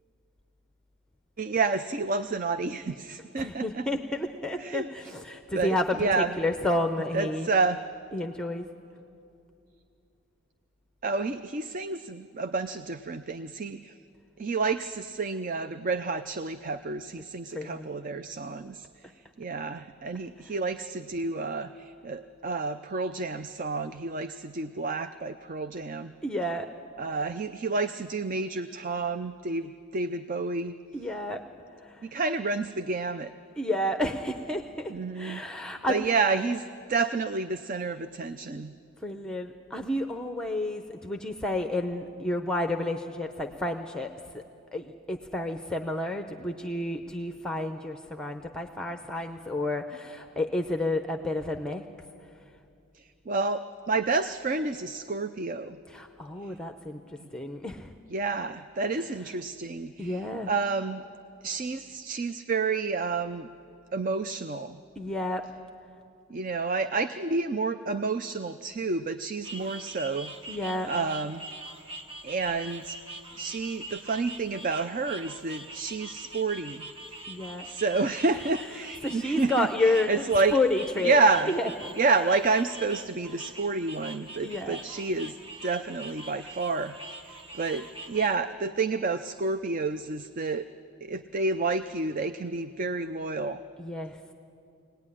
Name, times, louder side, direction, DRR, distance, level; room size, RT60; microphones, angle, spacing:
voice 1, 1.4-3.9 4.6-5.1 5.5-6.4 7.1-7.8 11.0-13.9 14.4-18.9 19.4-26.1 27.0-30.7 32.0-33.3 34.9-35.4 35.9-38.7 52.9-55.8 56.4-56.5 57.2-57.3 58.1-61.0 61.4-63.5 63.9-64.8 66.3-71.4 72.2-73.0 73.4-76.9 77.6-80.6 81.0-81.5 82.0-85.4 85.6-90.7 91.0-93.6, right 3 dB, 40° right, 10 dB, 0.5 m, -29 dB
voice 2, 3.4-7.5 8.1-8.7 17.5-17.9 26.2-26.7 30.9-31.4 31.9-32.1 33.6-36.0 39.0-44.4 44.7-51.8 55.9-57.9 60.0-60.5 65.0-65.5 70.5-71.0 77.3-77.7 79.0-80.2 80.5-81.2 81.5-81.9 83.3-83.4 84.4-84.8 93.8-94.2, left 1 dB, 5° left, 6 dB, 0.7 m, -30 dB
sound 1, 69.4-88.4, right 2 dB, 25° right, 1.4 m, -43 dB
24.0 x 18.5 x 9.9 m, 2.6 s
head